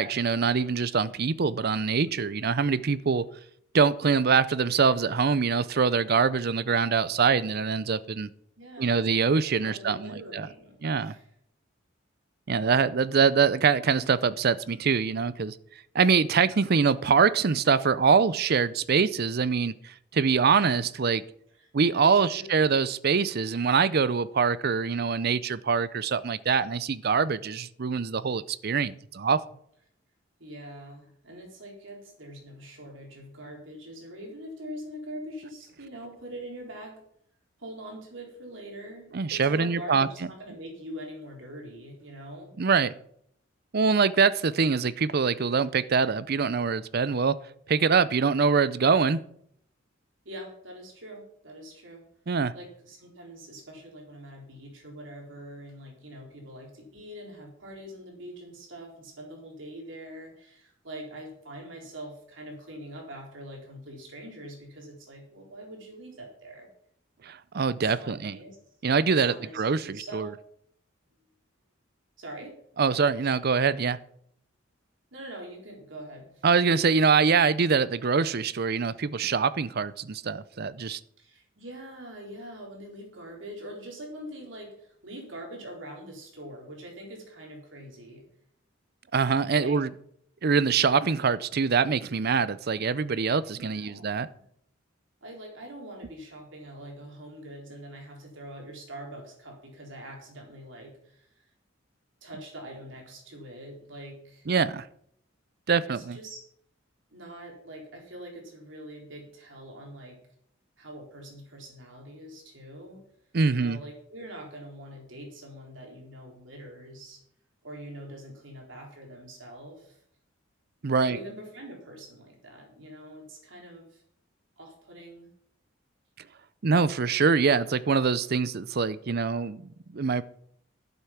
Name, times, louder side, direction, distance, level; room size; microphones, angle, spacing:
voice 1, 0.0-3.2 3.7-8.3 8.8-10.5 10.8-11.1 12.5-15.5 15.9-21.2 21.7-29.4 39.1-40.1 42.6-42.9 43.7-47.3 47.7-49.2 52.3-52.5 67.2-68.4 68.8-70.3 72.8-74.0 76.4-81.0 89.1-89.9 90.4-94.3 104.5-104.8 105.7-106.2 113.3-113.8 120.8-121.2 126.6-129.6 129.9-130.2, right 5 dB, 50° right, 0.5 m, -24 dB
voice 2, 8.6-11.3 21.5-22.8 30.4-37.0 37.6-42.5 50.2-52.0 52.5-66.7 67.8-68.6 69.2-70.3 72.2-72.5 75.1-76.5 81.2-88.2 89.5-89.8 93.6-94.4 95.2-101.3 102.2-104.5 105.8-106.4 107.1-110.2 110.8-113.0 113.5-117.2 117.6-120.0 121.0-124.0 124.6-125.3, right 1 dB, 65° right, 3.9 m, -43 dB
11.5 x 8.2 x 5.9 m
head